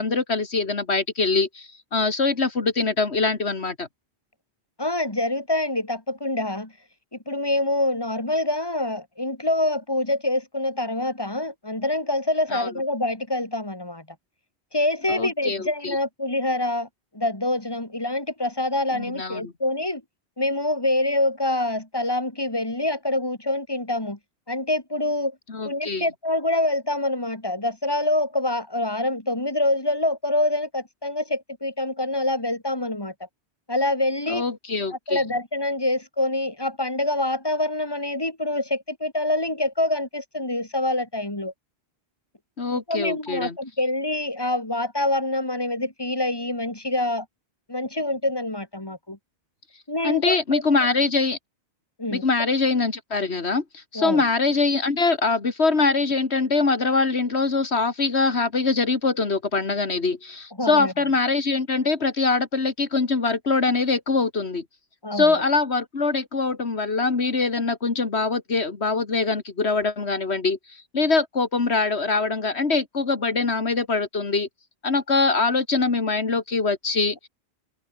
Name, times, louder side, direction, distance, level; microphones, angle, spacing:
voice 1, 0.0-3.9 12.5-12.7 15.1-16.0 18.9-19.5 25.5-26.1 34.3-35.2 42.6-43.5 50.0-51.4 52.1-64.6 65.1-74.5 74.8-77.3, left 3 dB, 70° left, 2.4 m, -23 dB
voice 2, 4.8-6.7 7.1-14.1 14.7-16.9 17.1-20.0 20.4-24.2 24.5-25.4 25.6-33.1 33.7-34.5 34.9-41.5 42.9-47.3 47.7-49.2 49.9-50.6 52.0-52.3 53.9-54.2 60.6-60.9 65.0-65.4, left 1 dB, 20° left, 3.7 m, -25 dB
omnidirectional pair, 1.1 m